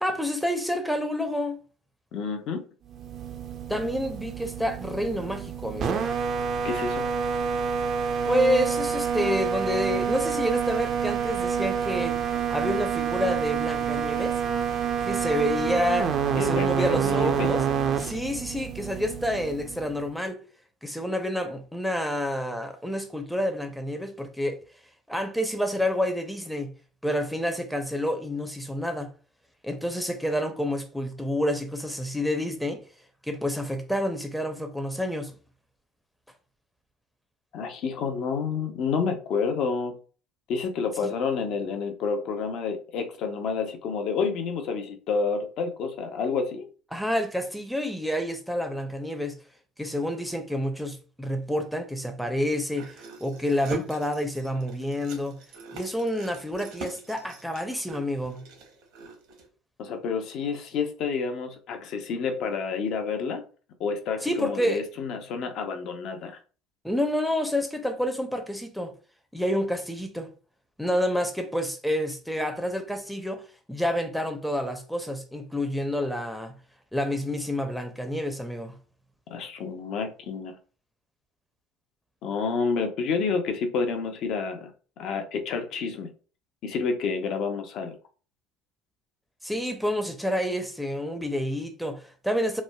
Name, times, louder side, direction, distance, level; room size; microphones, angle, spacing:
voice 1, 0.0-1.6 3.7-6.1 8.2-14.4 15.0-17.6 18.0-20.4 20.8-24.6 25.1-26.7 27.0-29.1 29.6-32.8 33.2-35.3 41.0-41.1 46.9-49.4 49.8-55.4 55.7-58.4 64.2-64.8 66.8-68.9 69.3-70.3 70.8-73.4 73.7-76.5 76.9-78.8 89.4-92.6, equal, ahead, 0.5 m, -28 dB
voice 2, 2.1-2.6 6.6-7.1 16.3-17.5 37.5-39.9 40.5-46.7 59.8-63.4 63.8-66.4 79.3-80.6 82.2-84.7 85.0-86.1 86.6-88.0, left 5 dB, 60° left, 0.6 m, -29 dB
sound 1, 2.9-20.1, right 7 dB, 50° right, 0.4 m, -28 dB
sound 2, 52.8-59.5, right 3 dB, 75° right, 0.9 m, -44 dB
3.1 x 2.1 x 2.2 m
hypercardioid pair, 75°, 0 cm